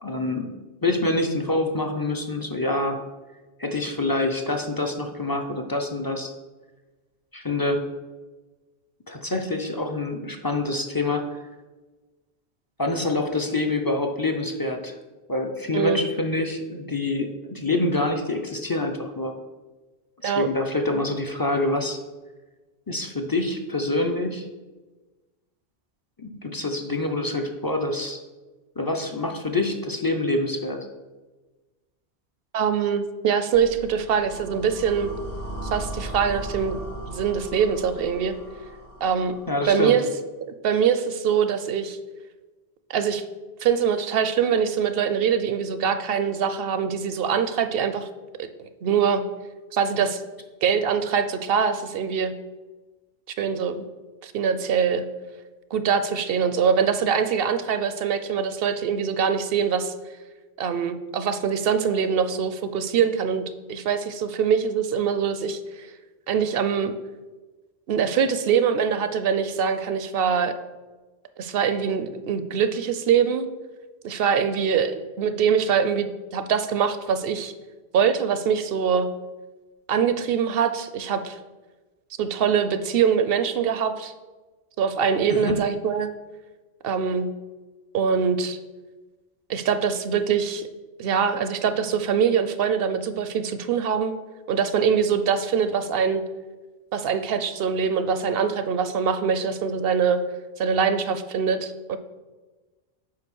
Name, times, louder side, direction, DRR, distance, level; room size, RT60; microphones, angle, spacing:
voice 1, 0.0-0.5 0.8-3.0 3.6-6.3 7.3-7.8 9.1-11.4 12.8-14.9 15.3-19.3 20.2-22.0 22.9-24.5 26.2-28.2 28.8-30.9 39.5-40.0 85.3-85.6, left 2 dB, 30° left, 4 dB, 0.4 m, -26 dB
voice 2, 32.5-35.1 35.7-36.8 37.1-38.3 39.0-39.4 39.7-40.0 40.6-42.0 42.9-43.2 43.6-48.1 48.6-49.2 49.7-50.2 50.6-52.3 53.4-53.8 54.2-55.0 55.7-59.9 60.6-65.9 66.3-66.9 67.9-70.5 71.4-73.5 74.0-77.5 77.9-79.1 79.9-81.4 82.2-84.1 84.8-86.1 86.8-87.3 87.9-88.6 89.5-90.7 91.0-94.1 94.5-96.2 96.9-100.2 100.6-102.0, right 7 dB, 65° right, 10 dB, 0.7 m, -23 dB
sound 1, 33.5-39.7, right 1 dB, 60° left, 1.4 m, -37 dB
5.7 x 4.9 x 6.2 m, 1.2 s
omnidirectional pair, 1.1 m